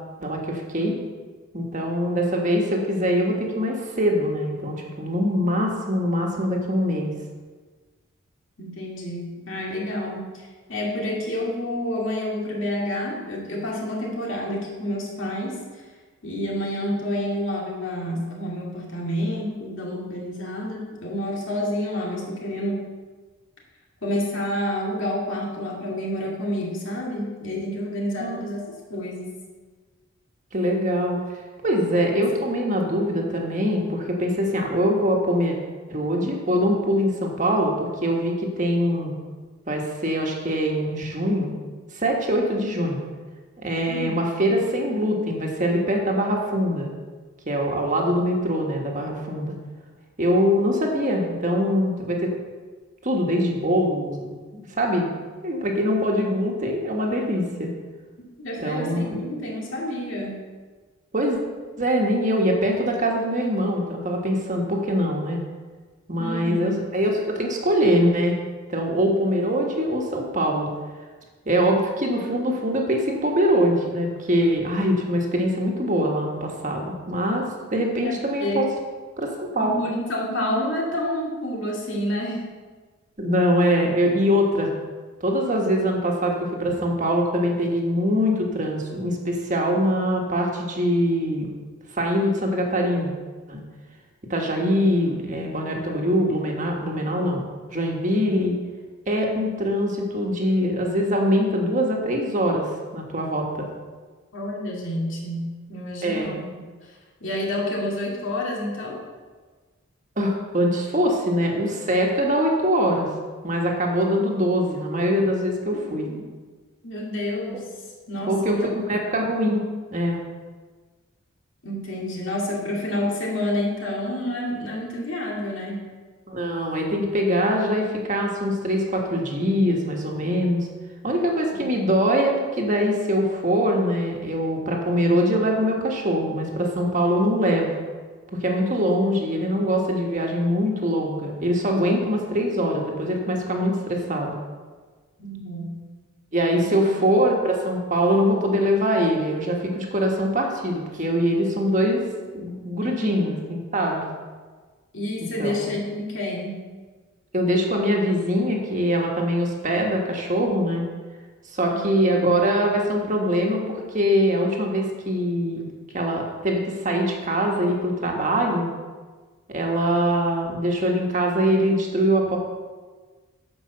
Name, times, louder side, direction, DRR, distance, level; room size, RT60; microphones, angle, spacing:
voice 1, 0.2-0.9 1.5-7.1 28.2-28.5 30.5-31.2 31.6-35.6 35.9-39.1 39.7-41.5 41.9-43.0 43.6-46.9 47.5-49.5 50.2-52.3 53.0-55.1 55.4-57.7 58.6-59.0 61.1-61.4 61.8-65.4 66.1-68.3 68.7-70.7 71.4-78.6 79.2-79.7 83.2-84.7 85.2-91.5 91.9-93.1 93.5-93.6 94.3-97.4 97.7-98.5 99.1-103.7 106.0-106.3 110.2-113.1 113.4-116.1 118.3-119.6 119.9-120.2 126.3-130.7 131.0-137.8 138.4-144.3 146.3-152.0 152.3-154.0 155.4-155.8 157.3-160.8 161.5-165.7 165.9-168.7 169.5-172.4, equal, 35° right, 0 dB, 1.4 m, -23 dB
voice 2, 8.6-15.8 16.2-22.8 24.0-28.6 28.9-29.3 43.8-44.2 58.4-60.4 66.2-66.8 78.0-78.7 79.6-82.4 86.7-86.8 94.5-95.1 104.3-109.0 115.7-116.2 116.8-117.6 118.1-118.6 121.6-125.8 131.5-131.7 145.2-145.7 146.5-147.2 152.8-153.4 154.9-156.6 161.7-162.4, left 1 dB, 65° left, -2 dB, 2.4 m, -29 dB
10.5 x 5.3 x 6.7 m, 1.4 s
head